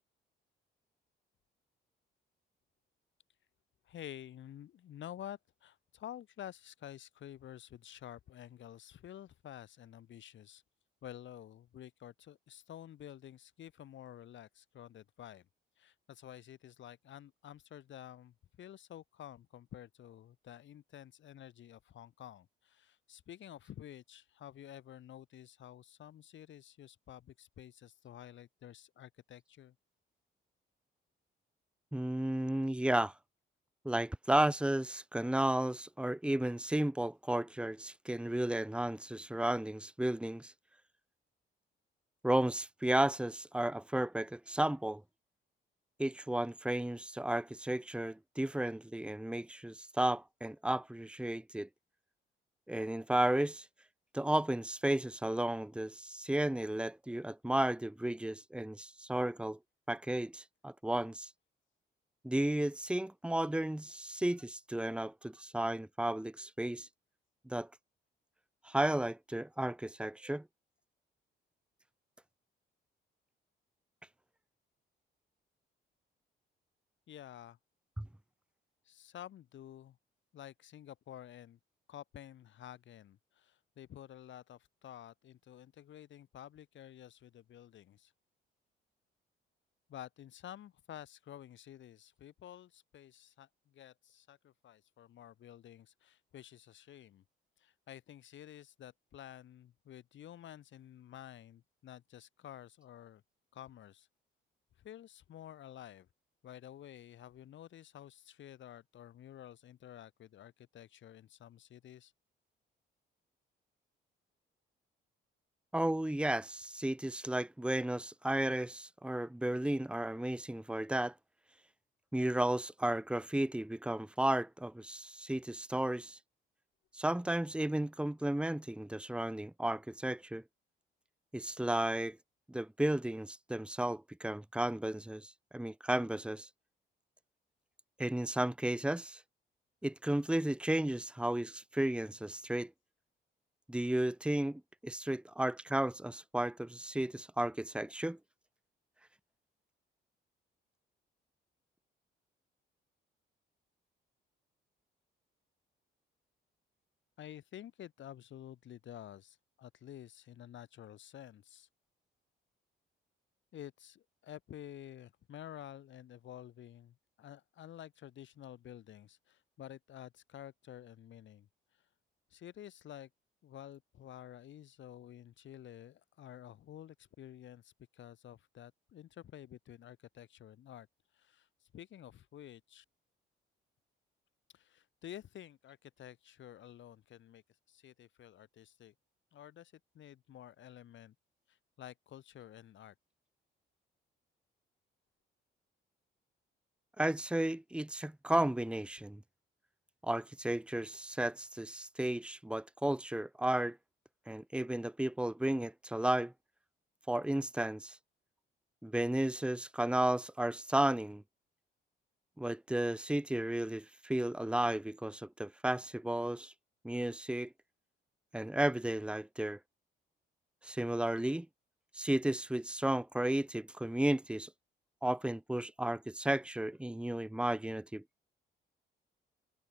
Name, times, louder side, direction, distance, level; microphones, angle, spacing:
voice 1, 3.9-10.6 11.0-15.5 15.8-29.8 77.1-77.6 78.9-80.0 80.3-81.6 81.9-88.1 89.9-97.2 97.6-103.2 103.5-104.1 104.8-106.1 106.4-112.1 157.2-161.7 163.5-171.5 172.3-173.1 173.4-180.9 181.1-181.5 181.7-182.9 184.5-188.9 189.3-191.2 191.5-192.9, left 11 dB, 70° left, 3.7 m, -51 dB
voice 2, 31.9-33.1 33.8-40.5 42.2-45.0 46.0-51.7 52.7-53.7 54.1-59.6 59.9-61.3 62.2-66.9 67.5-67.7 68.6-70.4 78.0-78.1 115.7-121.1 122.1-126.2 126.9-130.4 131.3-132.2 132.5-136.5 138.0-139.2 139.8-142.7 143.7-148.2 197.0-199.2 200.0-203.8 204.3-206.3 207.1-208.0 208.8-211.2 212.4-216.5 216.8-217.5 218.3-219.6 220.6-221.5 221.9-224.5 225.0-228.0, right 1 dB, 5° right, 2.2 m, -33 dB
cardioid pair, 90°, 20 cm